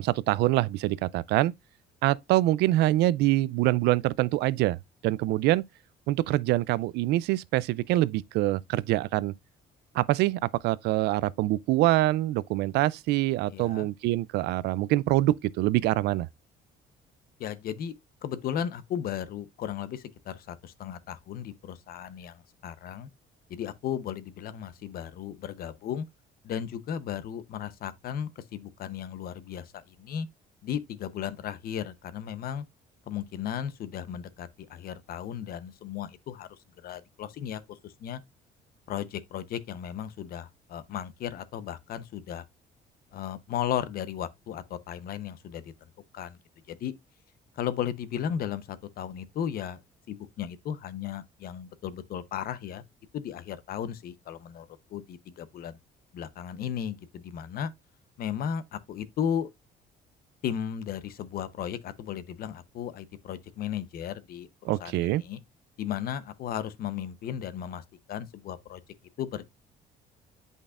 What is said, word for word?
satu tahun lah bisa dikatakan, atau mungkin hanya di bulan-bulan tertentu aja? Dan kemudian untuk kerjaan kamu ini sih spesifiknya lebih ke kerjaan apa sih? Apakah ke arah pembukuan, dokumentasi, atau Iya. mungkin ke arah mungkin produk gitu, lebih ke arah mana? Ya, jadi kebetulan aku baru kurang lebih sekitar satu setengah tahun di perusahaan yang sekarang. Jadi aku boleh dibilang masih baru bergabung dan juga baru merasakan kesibukan yang luar biasa ini di tiga bulan terakhir karena memang kemungkinan sudah mendekati akhir tahun dan semua itu harus segera di-closing ya, khususnya proyek-proyek yang memang sudah eh, mangkir atau bahkan sudah eh, molor dari waktu atau timeline yang sudah ditentukan gitu. Jadi kalau boleh dibilang dalam satu tahun itu ya sibuknya itu hanya yang betul-betul parah ya, itu di akhir tahun sih kalau menurutku di tiga bulan belakangan ini gitu, di mana memang aku itu tim dari sebuah proyek atau boleh dibilang aku I T project manager di perusahaan Oke. ini, di mana aku harus memimpin dan memastikan sebuah proyek itu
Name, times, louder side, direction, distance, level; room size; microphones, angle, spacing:
voice 1, 0.0-1.5 2.0-4.8 5.0-5.6 6.1-9.3 9.9-16.3 64.6-65.2, right 16 dB, 80° right, 0.4 m, -25 dB
voice 2, 13.5-13.9 17.4-17.9 18.2-23.1 23.5-26.0 26.4-30.3 30.6-32.6 33.1-36.5 36.8-38.2 38.9-42.4 43.1-45.7 46.1-46.4 46.7-46.9 47.6-49.8 50.1-52.8 53.1-55.8 56.1-57.7 58.2-59.5 60.4-64.9 65.2-65.4 65.8-67.8 68.1-68.8 69.2-69.5, left 9 dB, 60° left, 0.8 m, -35 dB
8.4 x 5.4 x 2.4 m
cardioid pair, 110°, 17 cm